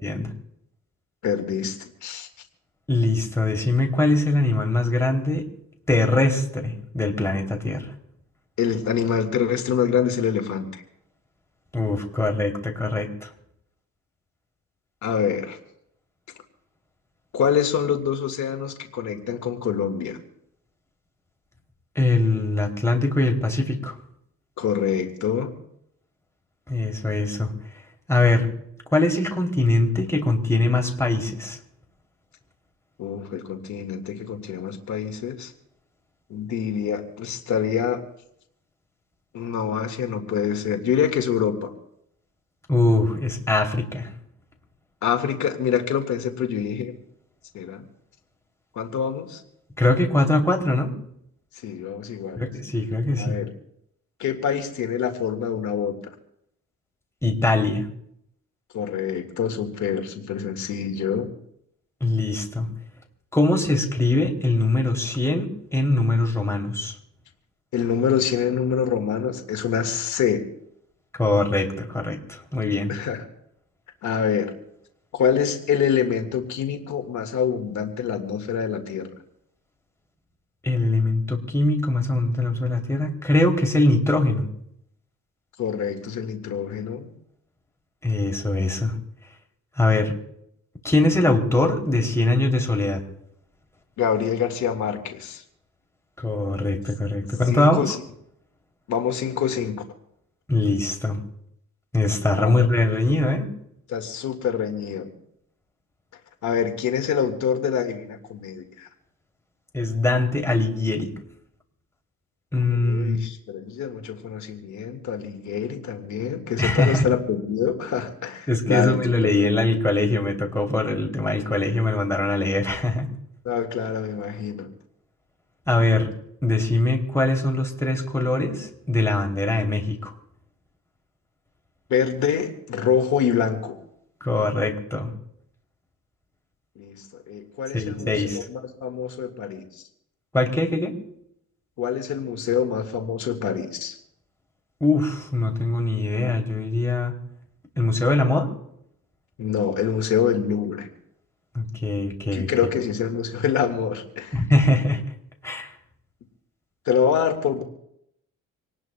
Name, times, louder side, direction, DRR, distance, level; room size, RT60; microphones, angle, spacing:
voice 1, 0.0-0.3 2.9-5.5 5.9-7.9 11.7-13.3 21.9-23.9 26.7-27.5 28.1-28.5 28.9-31.6 42.7-44.1 49.8-51.0 52.4-53.4 57.2-57.9 62.0-62.7 63.3-66.9 71.2-72.9 80.6-84.5 88.0-88.9 89.8-90.2 90.8-93.0 96.2-98.0 100.5-101.2 101.9-103.5 109.7-111.1 112.5-113.2 116.6-117.0 118.5-123.1 125.7-126.1 126.4-130.1 134.2-135.1 137.7-138.4 140.3-140.9 144.8-147.1 147.8-148.5 151.5-152.5 154.3-155.0 155.4-155.7, left 2 dB, 10° left, 2 dB, 2.8 m, -22 dB
voice 2, 1.2-2.3 8.6-10.8 15.0-15.6 17.3-20.2 24.6-25.5 33.0-35.5 36.3-38.0 39.3-41.7 45.0-46.9 47.5-47.9 48.7-49.4 51.6-52.4 53.2-53.5 54.2-56.0 58.7-61.3 67.7-70.5 72.9-73.2 74.0-74.5 75.1-79.1 85.6-87.1 94.0-95.4 97.5-98.0 98.9-99.8 102.4-102.6 103.9-105.1 106.4-108.9 112.6-119.0 123.4-124.7 131.9-133.8 136.7-139.8 141.8-144.0 149.4-150.9 152.3-154.4 156.8-157.6, left 8 dB, 75° left, 4 dB, 1.7 m, -25 dB
26.5 x 18.5 x 2.2 m, 0.75 s
cardioid pair, 90°, 30 cm